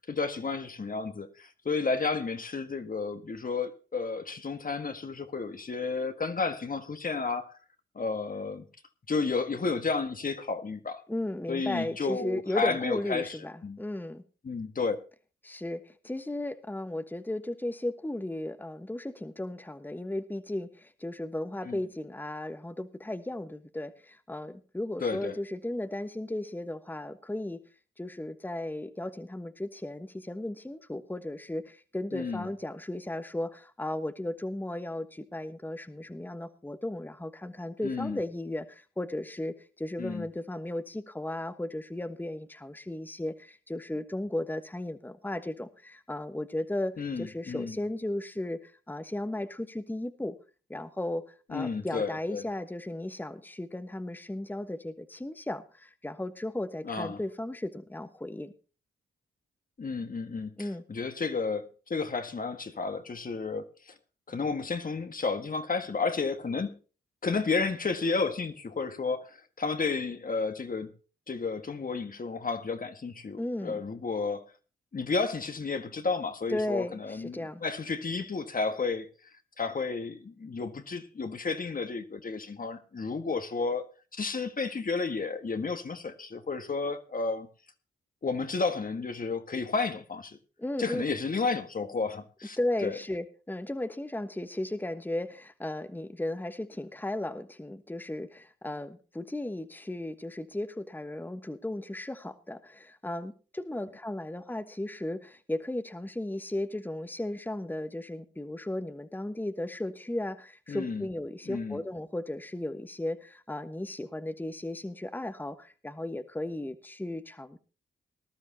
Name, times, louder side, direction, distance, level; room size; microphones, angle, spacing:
voice 1, 0.1-7.6 7.9-8.6 9.1-11.0 11.5-13.8 14.4-15.0 21.6-21.8 25.0-25.4 32.1-32.5 37.8-38.2 40.0-40.3 47.0-47.8 51.5-52.5 56.8-57.2 59.8-63.9 64.3-66.7 67.2-70.9 71.3-74.4 74.9-79.1 79.6-87.5 88.2-90.4 90.8-93.0 110.7-111.1 111.4-111.8, left 4 dB, 40° left, 1.7 m, -32 dB
voice 2, 11.1-14.2 15.4-27.6 28.0-50.3 50.7-58.5 60.6-60.8 73.4-73.8 76.5-77.6 90.6-91.0 92.6-117.6, left 1 dB, 10° left, 1.3 m, -35 dB
19.0 x 12.0 x 2.9 m
supercardioid pair, 50°, 21 cm